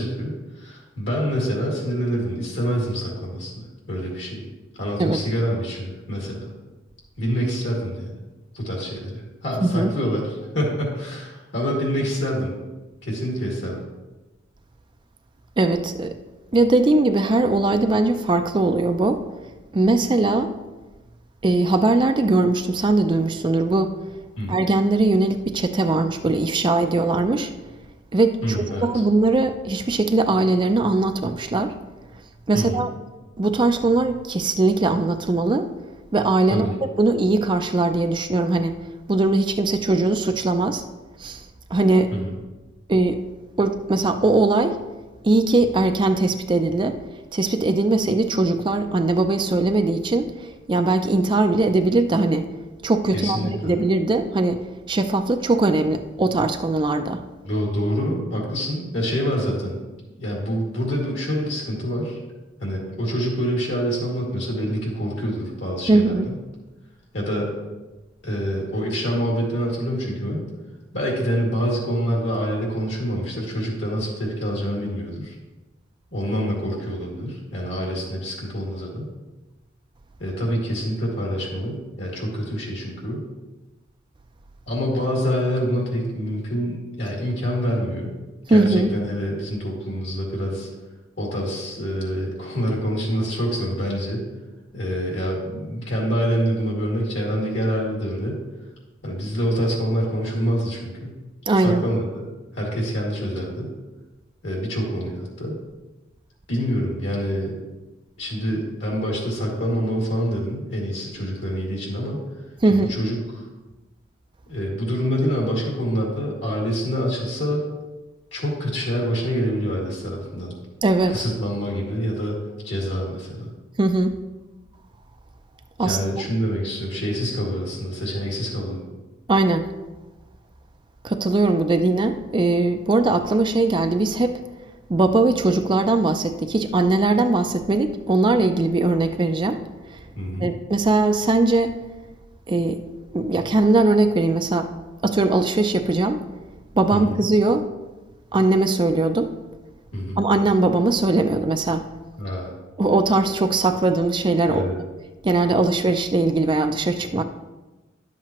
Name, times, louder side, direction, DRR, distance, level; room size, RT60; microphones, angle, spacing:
voice 1, 0.0-4.4 4.8-6.5 7.2-8.1 8.5-12.5 13.0-13.8 24.4-24.5 28.4-29.0 32.5-32.8 36.5-36.7 42.1-42.3 53.1-53.7 57.4-59.7 60.2-62.2 62.6-66.3 67.1-67.5 68.2-70.4 70.9-75.4 76.1-79.1 80.2-83.2 84.7-88.2 88.5-90.7 91.2-94.2 94.7-98.4 99.0-101.1 101.5-102.3 102.5-103.7 104.4-105.6 106.5-107.6 108.2-112.2 112.7-113.5 114.5-117.6 118.3-120.5 121.1-122.4 122.6-123.5 125.8-128.8 140.2-140.5 146.9-147.2 149.9-150.2 152.2-152.5 154.5-154.8, equal, 70° left, -3 dB, 2.3 m, -26 dB
voice 2, 15.6-16.2 16.5-19.2 19.7-20.5 21.4-23.9 24.5-27.5 28.1-31.7 32.5-32.9 33.4-35.7 36.1-36.7 37.0-38.8 39.1-40.8 41.2-41.4 41.7-42.1 42.9-43.2 43.6-44.8 45.2-47.0 47.3-50.3 50.7-52.5 52.8-54.6 54.9-57.2 65.9-66.3 88.5-88.9 101.5-101.8 112.6-113.0 120.8-121.2 123.8-124.1 125.8-126.0 129.3-129.7 131.0-134.3 134.9-139.6 139.9-140.0 140.4-141.7 142.5-142.8 143.1-144.7 145.0-146.2 146.8-147.7 148.3-149.3 150.2-151.9 152.8-154.6 155.2-157.2, right 2 dB, 25° right, 8 dB, 0.4 m, -20 dB
11.0 x 7.4 x 3.0 m, 1.1 s
head